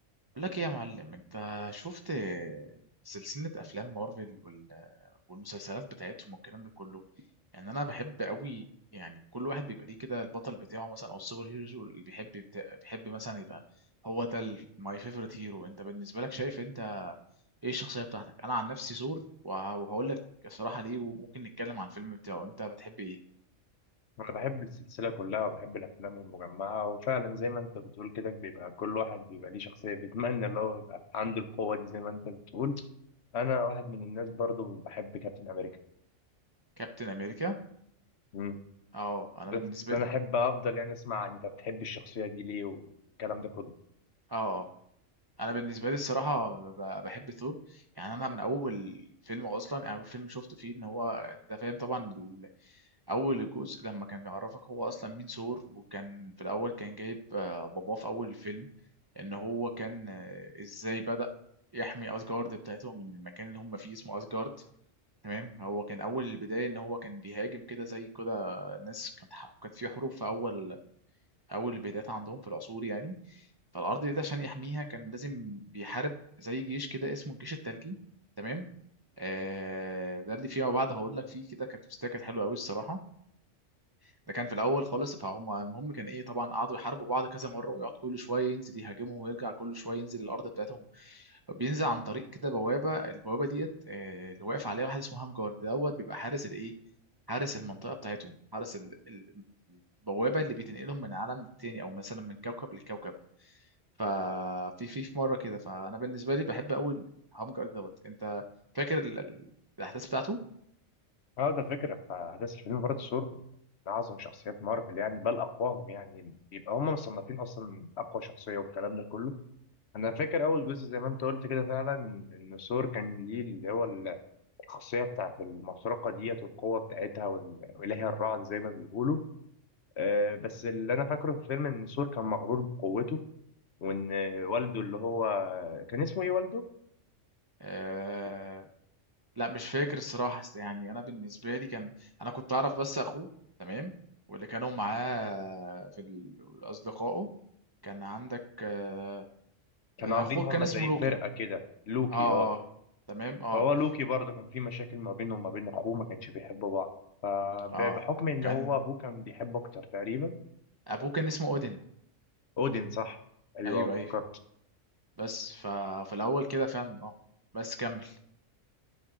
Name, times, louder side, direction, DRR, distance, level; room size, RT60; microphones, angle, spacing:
voice 1, 0.4-2.8 3.0-4.9 5.3-7.0 7.5-8.6 8.9-13.6 14.0-17.2 17.6-20.2 20.4-23.2 36.8-37.5 38.9-40.0 44.3-44.7 45.4-58.7 59.2-61.3 61.7-64.5 65.2-70.8 71.5-73.5 73.7-78.0 78.4-78.6 79.2-83.0 84.3-96.7 97.3-99.4 99.7-99.8 100.1-103.1 103.4-103.6 104.0-108.4 108.7-109.5 109.8-110.4 137.6-138.7 139.4-143.3 143.6-143.9 144.3-147.3 147.8-149.3 150.0-151.2 152.1-152.6 153.1-153.6 157.7-158.0 158.4-158.7 160.9-161.8 163.6-164.1 165.2-167.1 167.5-168.2, right 1 dB, 40° right, 4 dB, 0.3 m, -35 dB
voice 2, 24.2-32.8 33.3-35.7 38.3-38.6 39.5-39.6 39.9-42.8 43.2-43.7 111.4-113.4 113.9-119.3 119.9-124.2 124.7-129.2 130.0-133.2 133.8-136.7 150.0-152.5 153.5-156.9 157.2-160.4 162.6-163.2 163.5-164.2, left 5 dB, 60° left, 9 dB, 1.0 m, -33 dB
10.5 x 7.7 x 3.7 m, 0.73 s
omnidirectional pair, 1.3 m